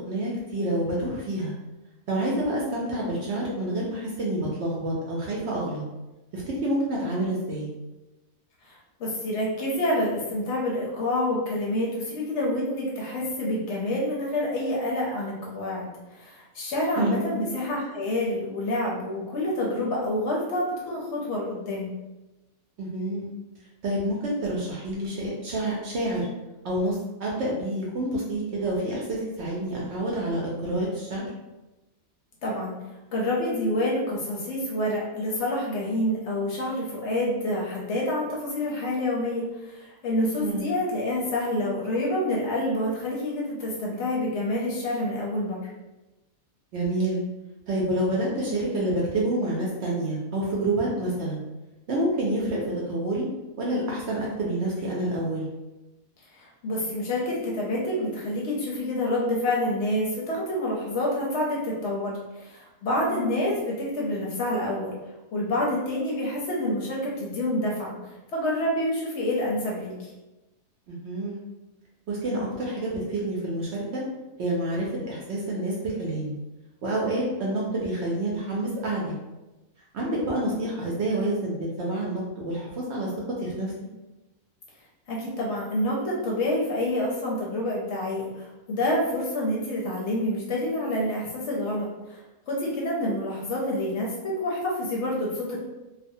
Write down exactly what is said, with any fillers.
أغنية كتيرة وباتوه فيها. لو عايزة بقى أستمتع بالشعر من غير ما أحس إني باتلخبط أو خايفة أغلط، تفتكري ممكن أتعامل إزاي؟ بُصي ركزي على الاستمتاع بالإيقاع والكلمات، وسيبي كده ودنِك تحس بالجمال من غير أي قلق عن القواعد. الشعر عامةً حلو. مساحة خيال ولعب، وكل تجربة أو غلطة بتكون خطوة لقدام. اهم. طيب ممكن ترشحي لي شا شاع شاعر أو نص أبدأ بيه يكون بسيط كده وفيه إحساس يساعدني أتعود على قراءة الشعر؟ طبعًا جربي ديوان قصاصيس ورق لصلاح جاهين أو شعر فؤاد حداد عن تفاصيل الحياة اليومية. النصوص إمم. دي هتلاقيها سهلة وقريبة من القلب، وهتخليكِ كده تستمتعي بجمال الشعر من أول مرة. جميل. طيب ولو بدأت أشارك اللي باكتبه مع ناس تانية أو في جروبات مثلًا، ده ممكن يفرق في تطوري والّا الأحسن أكتب لنفسي أنا الأول؟ بُصي، مشاركة كتاباتِك بتخلّيكِ تشوفي كده رد فعل الناس وتاخدي ملاحظات هتساعدِك تتطوري. بعض الناس بتكتب لنفسها الأول، والبعض التاني بيحس إن المشاركة بتديهم دفعة، فجربي وشوفي إيه الأنسب ليكِ. اهم. بُصّي، أنا أكتر حاجة بتفيدني في المشاركة هي معرفة إحساس الناس بكلامي، وأوقات النقد بيخلّيني أتحمس أعدل. عندِك بقى نصيحة إزاي أوازن بين سماع النقد والحفاظ على ثقتي في نفسي؟ أكيد طبعًا النقد الطبيعي في أي أصلًا تجربة إبداعية، وده فرصة إن أنتِ تتعلمي مش دليل على إن إحساسِك غلط. خدي كده من الملاحظات اللي يناسبِك واحتفظي برضه بصوتِك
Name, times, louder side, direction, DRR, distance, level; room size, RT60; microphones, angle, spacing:
voice 1, 0.1-1.5 2.1-5.8 6.3-7.7 17.0-17.3 22.8-23.3 23.8-26.3 26.6-31.2 40.4-40.6 46.7-47.2 47.7-51.4 51.9-53.3 53.6-55.5 63.0-63.3 70.9-71.4 72.1-74.0 74.4-76.3 76.8-79.2 79.9-83.1 83.4-83.7, right 1 dB, 65° right, -4 dB, 0.7 m, -28 dB
voice 2, 8.6-21.9 32.4-32.8 33.1-45.7 56.3-64.9 65.3-70.1 85.1-95.6, left 1 dB, 65° left, -3 dB, 0.8 m, -28 dB
2.5 x 2.1 x 2.6 m, 1.0 s
omnidirectional pair, 1.5 m